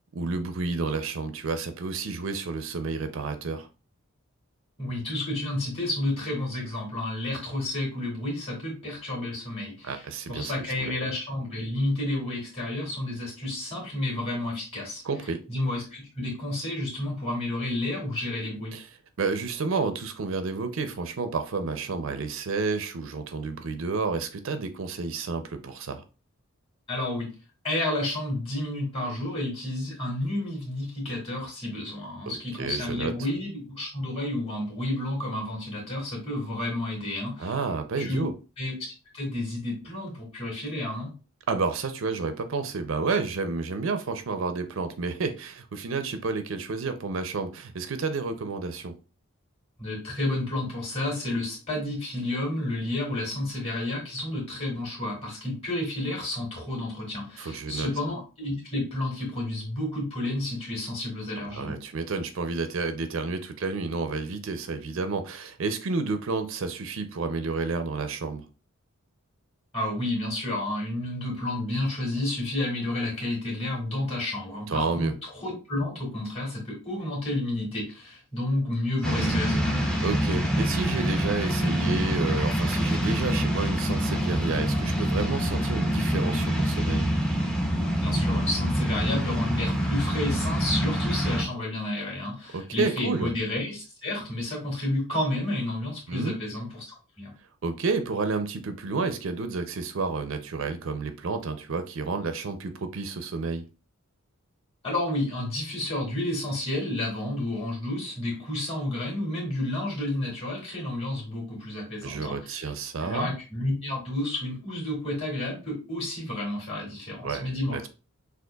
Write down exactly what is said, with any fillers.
Ou le bruit dans la chambre, tu vois? Ça peut aussi jouer sur le sommeil réparateur. Oui, tout ce que tu viens de citer sont de très bons exemples, hein. L'air trop sec ou le bruit, ça peut perturber le sommeil. Ah, c'est Pour bien ce ça, que je trouvais. qu'aérer la chambre et limiter les bruits extérieurs sont des astuces simples mais vraiment efficaces. Compris. Dis-moi, est-ce que tu veux des conseils justement pour améliorer l'air ou gérer les bruits? Bah, justement, tout ce qu'on vient d'évoquer, franchement, parfois ma chambre, elle est sèche ou j'entends du bruit dehors. Est-ce que tu as des conseils simples pour ça? Alors oui, aère la chambre dix minutes par jour et utilise un humidificateur si besoin. En ce qui OK, je concerne les note. bruits, les bouchons d'oreille ou un bruit blanc comme un ventilateur, ça peut vraiment aider, hein. Ah, pas Tu idiot. aurais aussi peut-être des idées de plantes pour purifier l'air, non? Ah bah alors ça, tu vois, j'aurais pas pensé. Bah ouais, j'aime j'aime bien franchement avoir des plantes, mais au final, je sais pas lesquelles choisir pour ma chambre. Est-ce que tu as des recommandations? De très bonnes plantes pour ça, c'est le spadiphylium, le lierre ou la sansevieria qui sont de très bons choix parce qu'ils purifient l'air sans trop d'entretien. Faut que je note. Cependant, évite les plantes qui produisent beaucoup de pollen si tu es sensible aux Ah allergies. ouais, tu m'étonnes, j'ai pas envie d'éter d'éternuer toute la nuit. Non, on va éviter ça, évidemment. Est-ce qu'une ou deux plantes, ça suffit pour améliorer l'air dans la chambre? Ah oui, bien sûr, hein, une ou deux plantes bien choisies suffit à améliorer la qualité de l'air dans ta chambre, hein. Par Tant contre, mieux. trop de plantes, au contraire, ça peut augmenter l'humidité. Donc, mieux vaut rester raisonnable. OK. Et si j'ai déjà essayé, heu, enfin si j'ai déjà chez moi une Sansevieria, est-ce que je peux vraiment sentir une différence sur mon sommeil? Bien sûr, le sansevieria peut rendre l'air plus frais et sain, surtout si la chambre est bien aérée, hein. OK, L'effet est cool. modéré, certes, mais ça contribue quand même à une ambiance plus Mmh. apaisante pour s'endormir. OK, et pour aller un petit peu plus loin, est-ce qu'il y a d'autres accessoires, heu, naturels comme les plantes, hein, tu vois, qui rendent la chambre plus propice au sommeil? Alors oui, un diffuseur d'huile essentielle, lavande ou orange douce, des coussins aux graines ou même du linge de lit naturel crée une ambiance beaucoup plus Je apaisante, hein. retiens Tu verras ça. qu'une lumière douce ou une housse de couette agréable peut aussi vraiment faire la différence. Ouais, Mais dis-moi, complètement.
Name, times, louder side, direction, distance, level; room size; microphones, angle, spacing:
voice 1, 0.1-3.7 9.8-10.5 10.8-10.9 15.0-15.4 18.7-18.9 19.2-26.0 32.2-33.1 37.4-38.3 41.5-48.9 57.4-57.9 61.4-68.4 74.7-75.1 79.1-79.4 80.0-87.1 92.5-93.3 96.1-96.4 97.6-103.6 112.0-113.3 117.2-117.9, right 4 dB, 65° right, 0.5 m, -30 dB
voice 2, 4.8-10.0 10.3-15.0 15.5-18.7 26.9-27.3 27.6-37.6 38.0-38.2 38.6-38.7 39.1-41.1 49.8-61.8 69.7-79.9 87.9-97.3 104.8-112.7 113.0-117.9, left 1 dB, 25° left, 2.2 m, -31 dB
sound 1, 79.0-91.5, equal, 5° left, 0.5 m, -26 dB
6.3 x 2.5 x 2.3 m
head